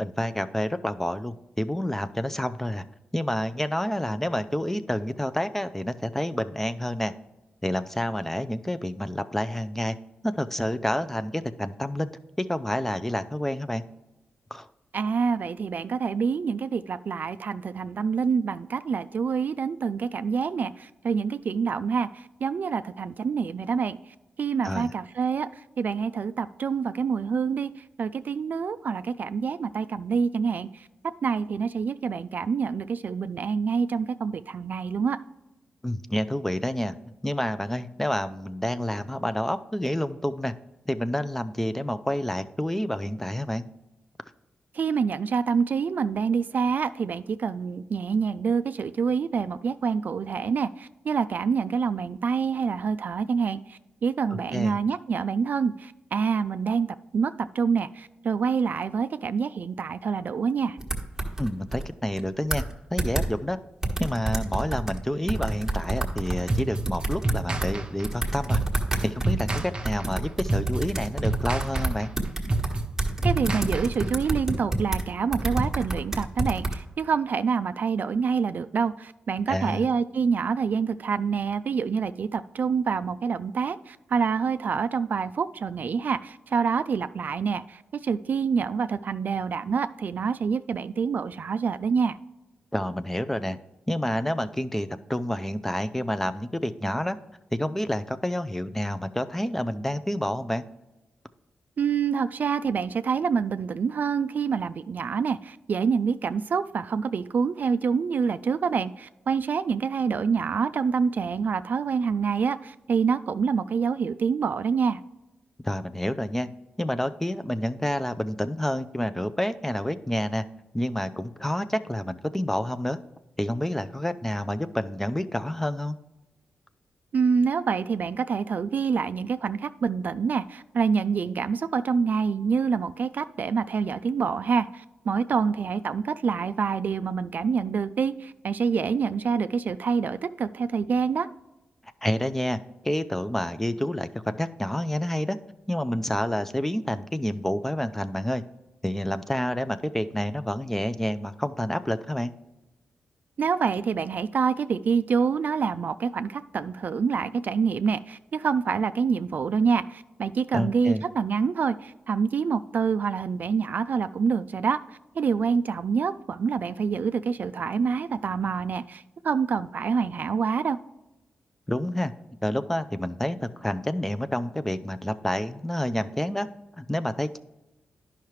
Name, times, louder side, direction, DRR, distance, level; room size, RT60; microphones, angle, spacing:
voice 1, 0.0-2.8 3.1-7.1 7.6-10.0 10.2-12.1 12.4-13.8 14.5-14.7 24.6-24.9 35.8-37.0 37.2-40.5 40.9-43.6 54.3-54.8 61.4-62.7 62.9-63.6 64.0-68.6 69.0-72.1 79.5-79.8 92.7-93.6 93.9-97.2 97.5-100.6 115.6-116.5 116.8-120.4 120.7-123.0 123.4-126.0 142.0-142.6 142.8-145.4 145.7-148.4 148.8-152.3 160.5-161.0 171.7-172.1 172.4-176.5 176.8-177.4, left 1 dB, 10° left, 11 dB, 0.5 m, -28 dB
voice 2, 14.9-24.0 24.4-25.5 25.8-30.9 31.2-35.2 44.7-60.8 73.2-92.2 101.8-115.0 127.1-141.3 153.4-164.8 165.2-170.8, right 6 dB, 60° right, 13 dB, 0.3 m, -26 dB
sound 1, 60.8-61.8 62.2-62.3 62.5-62.7 63.0-63.3 63.8-65.0 65.3-67.7 68.0-75.0 75.3-76.7, right 2 dB, 10° right, 1.3 m, -28 dB
sound 2, 66.5-74.3, right 2 dB, 30° right, 0.9 m, -28 dB
10.5 x 5.7 x 3.1 m, 0.98 s
cardioid pair, 75°, 3 cm